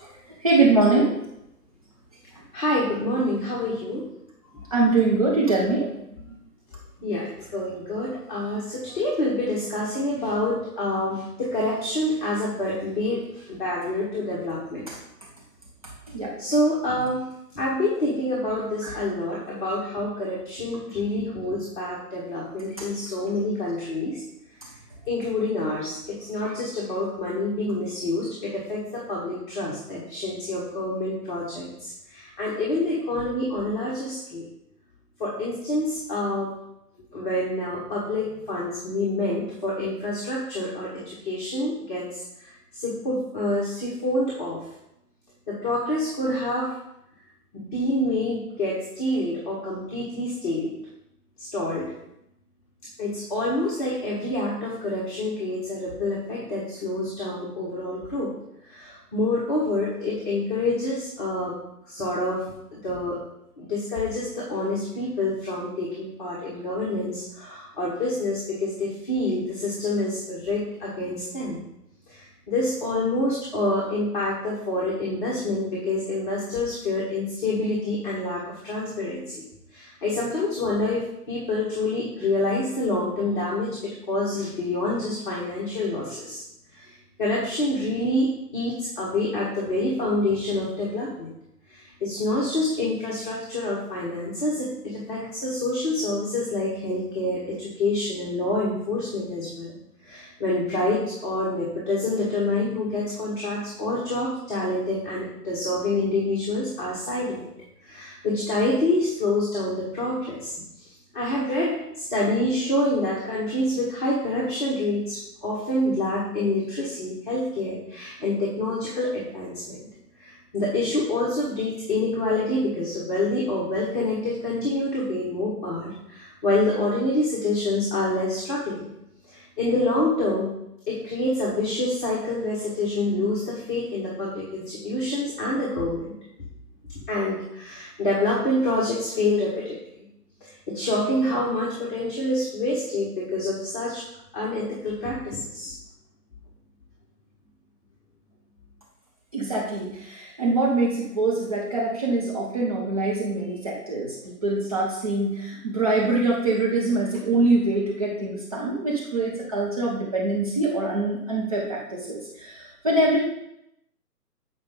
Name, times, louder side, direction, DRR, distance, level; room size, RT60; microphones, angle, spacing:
voice 1, 0.4-1.1 4.7-5.9 14.9-15.0 16.1-16.3 18.8-19.0 26.4-26.5 149.3-163.2, right 2 dB, 25° right, -4 dB, 0.7 m, -24 dB
voice 2, 2.5-4.0 7.0-14.8 16.4-17.2 17.5-24.2 25.1-26.0 26.3-34.5 35.2-36.5 37.1-42.1 42.4-44.6 45.5-46.7 47.5-50.7 51.4-51.8 53.0-58.3 58.7-61.5 61.9-62.4 62.7-63.2 63.6-71.6 72.1-79.3 79.7-86.4 86.7-86.9 87.2-91.3 91.7-99.7 100.0-107.5 107.8-110.9 111.1-119.9 120.2-128.9 129.3-130.5 130.9-136.2 137.0-140.0 140.4-144.0 144.3-145.7, left 2 dB, 30° left, -6 dB, 1.7 m, -27 dB
8.5 x 5.0 x 3.6 m, 0.81 s
figure-of-eight pair, 135°, 48 cm